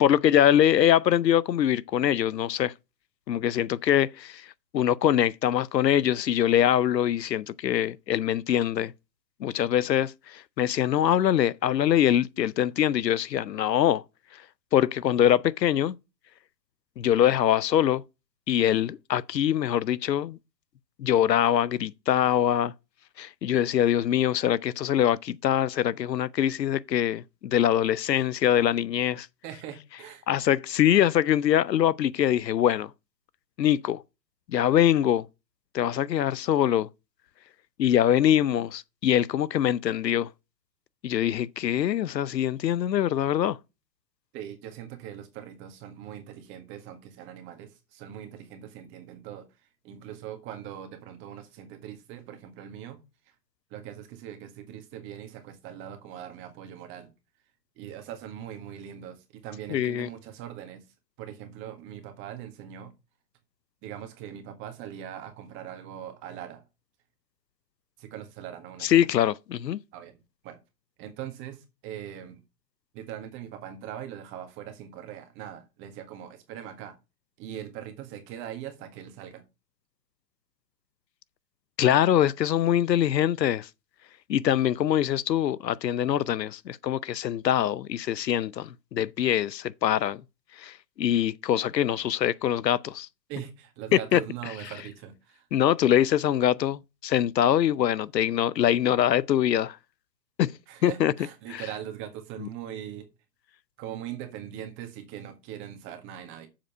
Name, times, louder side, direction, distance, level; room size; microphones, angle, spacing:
voice 1, 0.0-2.7 3.3-4.5 4.7-8.9 9.4-14.0 14.7-16.0 17.0-18.0 18.5-20.4 21.0-22.7 23.2-29.3 30.3-32.9 33.6-34.0 34.5-35.3 35.7-36.9 37.8-40.3 41.0-43.6 59.7-60.1 68.8-69.8 81.8-83.7 84.3-90.2 90.6-93.1 94.1-94.2 95.5-99.8 100.4-101.1 101.5-101.6 102.4-102.5, left 11 dB, 75° left, 0.7 m, -23 dB
voice 2, 29.4-30.3 44.3-49.5 49.8-53.0 53.7-57.1 57.8-60.8 61.2-62.9 63.8-66.6 68.0-69.0 69.9-70.1 70.4-70.6 71.0-72.4 72.9-77.0 77.4-79.4 93.3-95.5 100.7-103.1 103.8-106.5, right 10 dB, 25° right, 1.7 m, -41 dB
7.2 x 5.1 x 6.7 m
hypercardioid pair, 135°, 50 cm